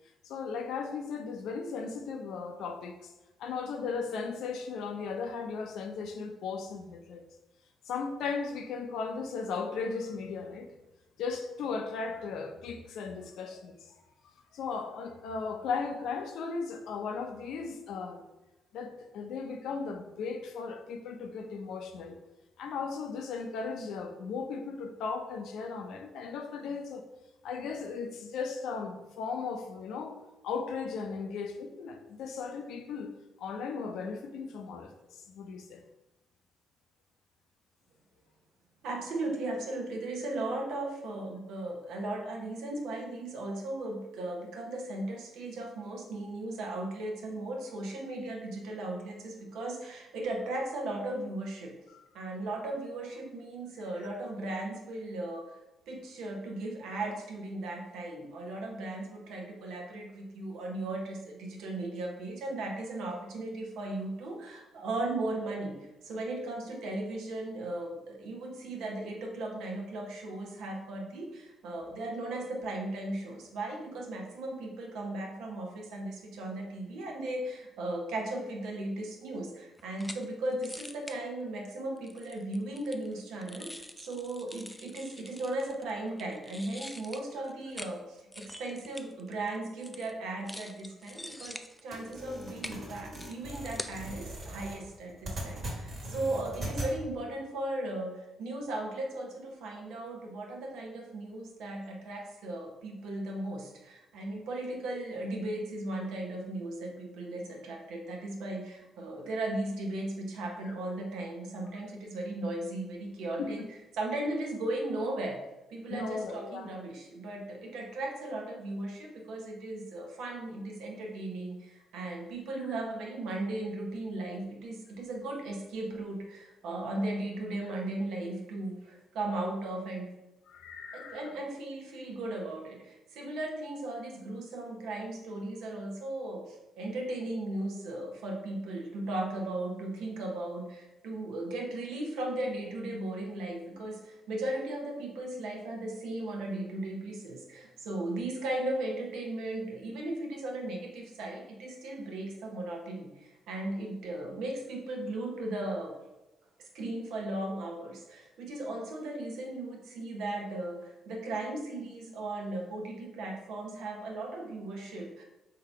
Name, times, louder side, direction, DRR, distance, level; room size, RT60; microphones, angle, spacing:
voice 1, 0.2-3.0 3.4-7.3 7.9-10.7 11.2-13.9 14.5-18.2 18.7-22.2 22.6-27.0 27.4-30.2 30.4-33.1 33.4-35.8 51.9-52.0 54.0-54.1 110.6-110.8 113.4-113.7 115.9-116.7 130.5-131.3, left 5 dB, 85° left, 5 dB, 0.5 m, -36 dB
voice 2, 38.8-51.7 52.1-55.6 55.9-113.6 113.9-115.4 115.7-130.1 130.9-156.0 156.6-165.2, right 2 dB, 85° right, 0 dB, 0.9 m, -37 dB
sound 1, 79.8-80.2 80.6-81.2 82.0-85.9 86.2-87.9 88.2-89.6 89.8-90.1 90.4-94.1 94.3-94.5, left 1 dB, 10° left, 0.3 m, -45 dB
sound 2, 91.9-96.9, right 1 dB, 50° right, 1.4 m, -39 dB
3.8 x 2.8 x 4.5 m, 1.0 s
cardioid pair, 90°, 0 cm